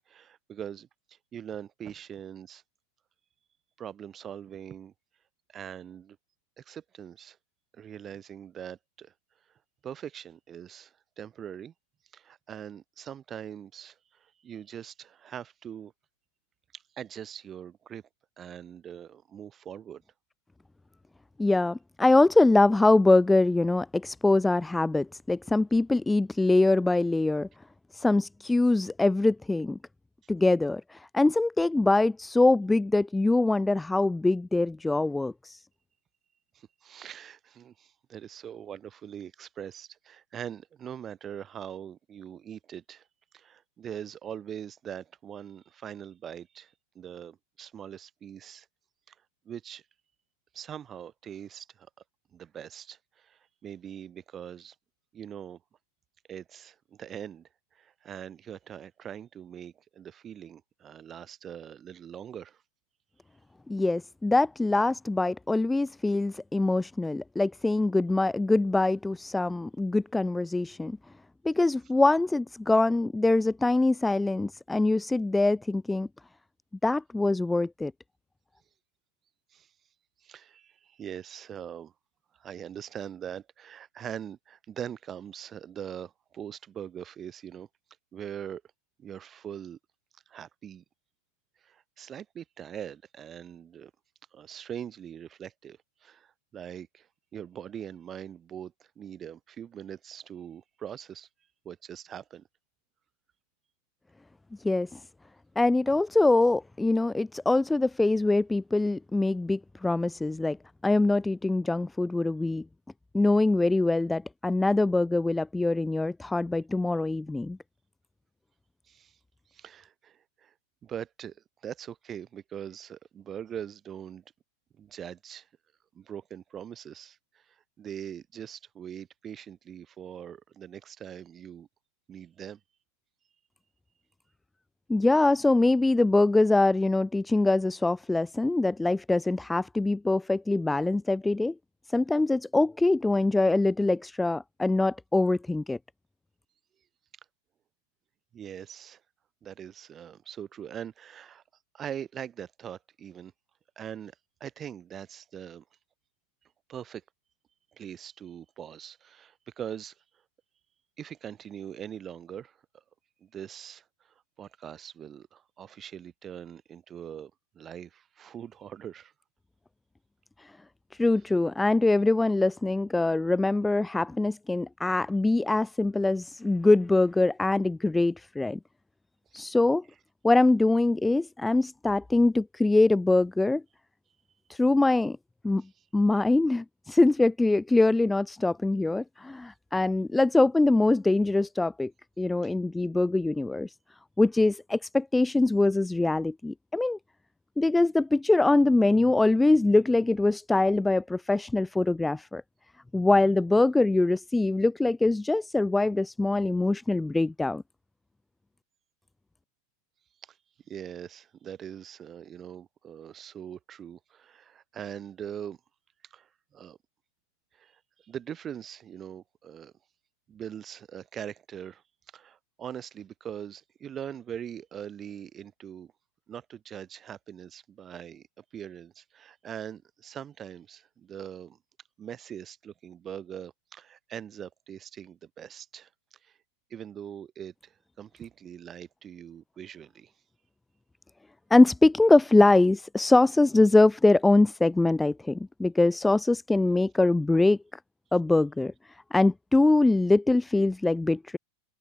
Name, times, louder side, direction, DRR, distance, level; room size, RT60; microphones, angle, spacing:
voice 1, 0.1-2.6 3.8-4.9 5.5-6.2 6.6-7.4 7.7-9.1 9.8-11.7 12.1-15.9 16.7-18.0 18.4-20.0 30.2-30.3 36.5-43.1 43.3-48.7 49.1-49.2 49.5-49.8 50.5-51.9 52.3-54.8 55.1-55.6 56.3-62.6 79.5-79.7 80.2-81.9 82.3-87.7 88.1-88.6 89.0-89.8 90.1-90.8 91.6-93.9 94.3-97.1 97.3-101.3 101.7-102.5 118.9-119.2 119.5-120.5 120.8-124.2 124.8-125.5 125.9-131.7 132.1-132.6 148.3-149.0 149.4-151.4 151.7-153.3 153.8-154.2 154.4-155.6 156.7-157.0 157.8-160.0 161.0-162.8 163.2-169.1 179.3-179.5 192.4-192.5 210.2-210.4 210.7-215.6 216.0-216.8 217.5-219.7 220.3-221.8 222.1-225.9 226.3-231.6 232.0-236.4 236.7-240.1, right 9 dB, 25° right, 3.5 m, -42 dB
voice 2, 21.4-27.5 27.9-29.8 30.3-35.6 63.7-71.0 71.4-76.1 76.8-77.9 104.6-105.0 105.6-110.6 110.8-112.6 113.1-117.6 134.9-141.5 141.9-145.8 170.4-170.5 171.0-178.6 179.3-179.8 180.2-183.6 184.5-185.2 185.4-185.6 185.9-191.9 192.2-193.7 194.2-197.0 197.6-202.4 202.9-207.6 241.5-247.8 248.1-251.4, left 2 dB, 5° left, 0.3 m, -23 dB
open air
figure-of-eight pair, 90°, 0 cm